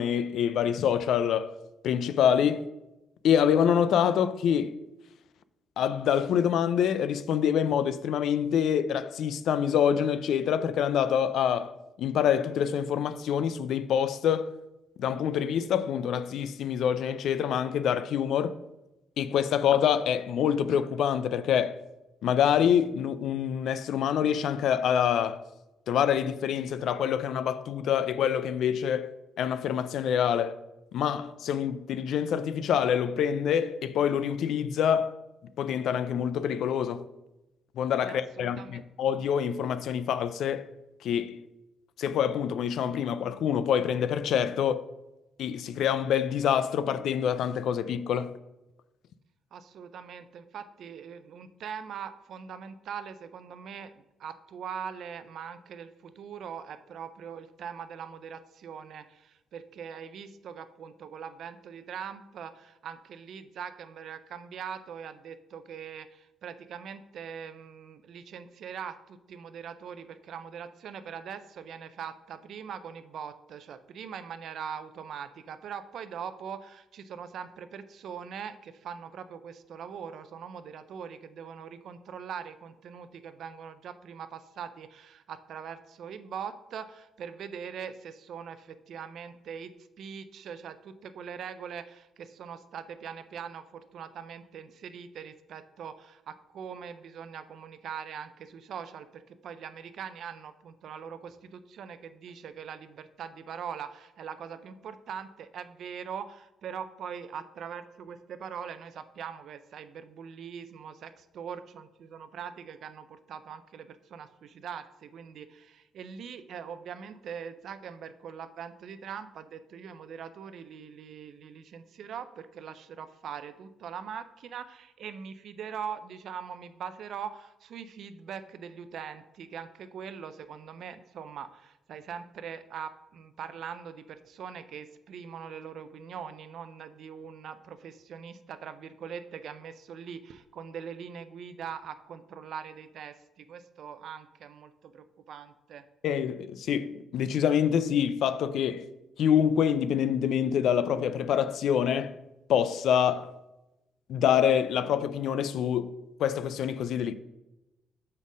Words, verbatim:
e, e i vari social principali, e avevano notato che ad alcune domande rispondeva in modo estremamente razzista, misogino, eccetera, perché era andato a imparare tutte le sue informazioni su dei post da un punto di vista appunto razzisti, misogini, eccetera, ma anche dark humor, e questa cosa è molto preoccupante perché magari un essere umano riesce anche a trovare le differenze tra quello che è una battuta e quello che invece è un'affermazione reale, ma se un'intelligenza artificiale lo prende e poi lo riutilizza può diventare anche molto pericoloso, può andare a creare anche odio e informazioni false che, se poi appunto, come dicevamo prima, qualcuno poi prende per certo e si crea un bel disastro partendo da tante cose piccole. Assolutamente, infatti un tema fondamentale secondo me attuale ma anche del futuro è proprio il tema della moderazione, perché hai visto che appunto con l'avvento di Trump anche lì Zuckerberg ha cambiato e ha detto che praticamente mh, licenzierà tutti i moderatori, perché la moderazione per adesso viene fatta prima con i bot, cioè prima in maniera automatica, però poi dopo ci sono sempre persone che fanno proprio questo lavoro, sono moderatori che devono ricontrollare i contenuti che vengono già prima passati attraverso i bot per vedere se sono effettivamente hate speech, cioè tutte quelle regole che sono state piano piano fortunatamente inserite rispetto a come bisogna comunicare anche sui social, perché poi gli americani hanno appunto la loro Costituzione che dice che la libertà di parola è la cosa più importante, è vero, però poi attraverso queste parole noi sappiamo che cyberbullismo, sextortion, ci sono pratiche che hanno portato anche le persone a suicidarsi, quindi e lì eh, ovviamente Zuckerberg con l'avvento di Trump ha detto io i moderatori li, li, li licenzierò perché lascerò fare tutto alla macchina e mi fiderò, diciamo, mi baserò sui feedback degli utenti, che anche quello secondo me, insomma, stai sempre a, mh, parlando di persone che esprimono le loro opinioni, non di un professionista tra virgolette che ha messo lì con delle linee guida a controllare dei testi. Questo anche è molto preoccupante. Eh, sì, decisamente sì, il fatto che chiunque, indipendentemente dalla propria preparazione, possa dare la propria opinione su queste questioni così delicate.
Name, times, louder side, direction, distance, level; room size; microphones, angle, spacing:
voice 1, 0.0-1.5 1.8-2.6 3.2-4.8 5.8-11.7 12.0-14.5 15.0-18.6 19.2-21.8 22.2-25.4 25.9-29.1 29.4-30.6 30.9-35.1 35.6-37.1 37.8-40.7 41.0-41.4 42.0-44.9 45.4-48.3 146.0-148.9 149.2-152.1 152.5-153.3 154.1-155.9 156.2-157.1, left 8 dB, 75° left, 0.4 m, -26 dB
voice 2, 38.0-38.8 49.5-145.8, right 7 dB, 70° right, 0.4 m, -42 dB
5.3 x 4.2 x 6.1 m
cardioid pair, 90°, 0 cm